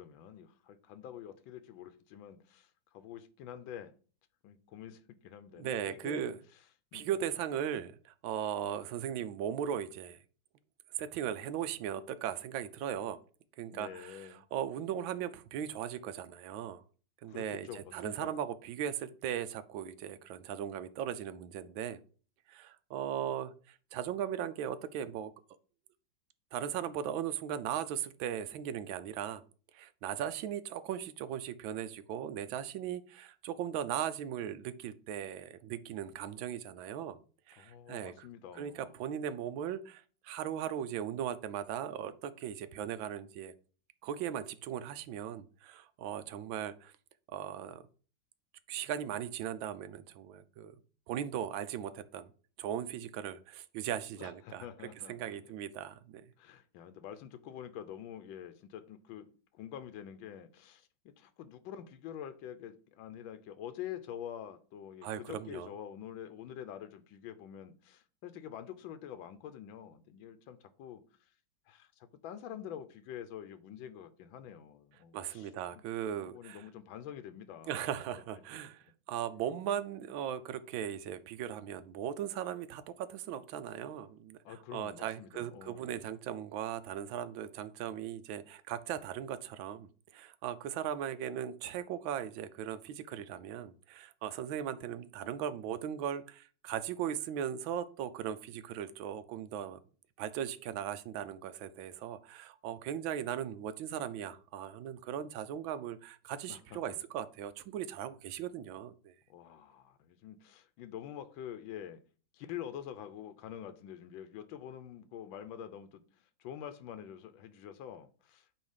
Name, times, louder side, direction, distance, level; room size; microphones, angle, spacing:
voice 1, 0.0-3.9 4.4-6.6 6.9-7.2 13.7-14.5 17.3-18.3 37.6-38.9 54.2-55.3 56.4-59.3 59.5-71.3 71.7-75.8 76.2-77.9 84.4-85.9 106.5-107.0 109.3-112.0 112.3-118.5, left 10 dB, 90° left, 1.4 m, -47 dB
voice 2, 5.6-6.4 6.9-10.2 11.0-13.2 13.6-16.8 17.2-22.0 22.5-25.3 26.5-29.4 29.7-37.2 37.5-38.1 38.5-43.5 44.0-46.9 47.3-47.8 48.7-50.7 51.1-52.3 52.6-54.7 55.1-56.2 65.0-65.7 75.1-76.6 77.7-99.8 100.2-109.1, right 9 dB, 90° right, 1.4 m, -38 dB
8.8 x 3.2 x 4.9 m
omnidirectional pair, 2.1 m